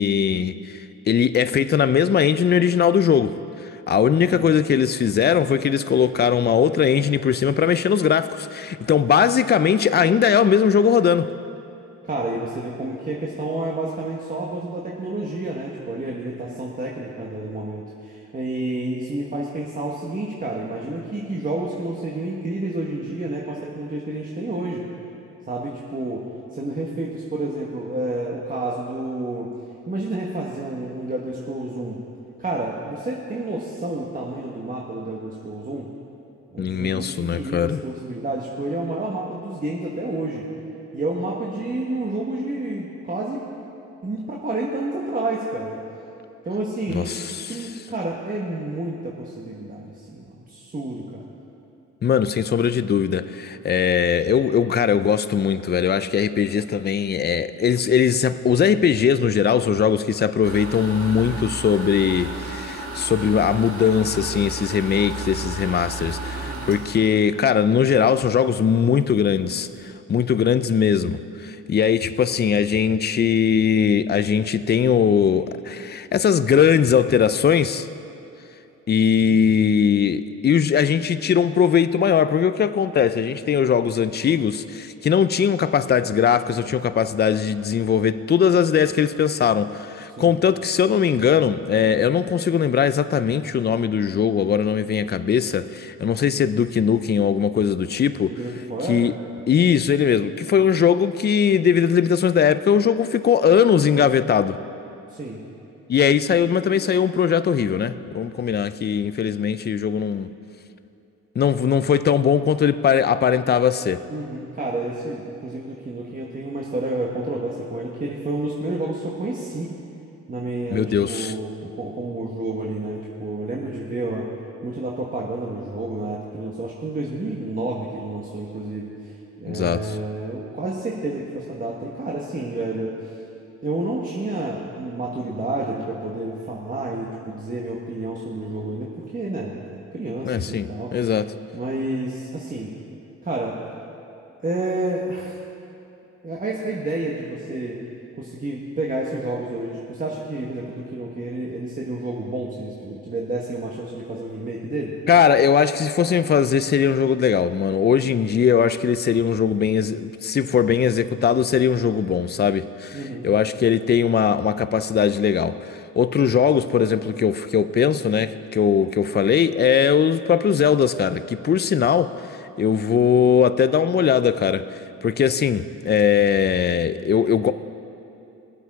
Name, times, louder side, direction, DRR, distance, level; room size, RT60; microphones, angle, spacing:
voice 1, 0.0-3.3 3.9-11.3 36.6-37.8 46.9-47.7 52.0-77.9 78.9-98.3 98.9-99.1 99.5-104.6 105.9-110.3 111.4-114.0 120.7-121.3 129.5-129.8 140.2-141.3 155.1-172.1 172.6-174.7 175.0-177.5, left 8 dB, 35° left, 13 dB, 0.5 m, -20 dB
voice 2, 12.0-24.9 25.5-26.3 26.5-29.5 29.9-32.0 32.4-35.9 36.5-40.5 40.9-43.4 44.0-45.8 46.4-47.2 47.5-51.2 66.5-66.7 79.2-79.4 90.1-90.3 98.2-99.1 105.1-105.4 114.1-119.7 120.3-124.3 124.6-133.2 133.6-140.9 141.5-142.7 143.2-143.5 144.4-145.4 146.2-147.8 148.2-155.0 162.9-163.2, right 2 dB, 25° right, -3 dB, 1.3 m, -29 dB
sound 1, 60.4-68.2 68.6-68.7 69.1-69.2 69.4-69.8, right 3 dB, 50° right, 1.7 m, -33 dB
20.0 x 8.1 x 4.8 m, 2.8 s
cardioid pair, 90°, 30 cm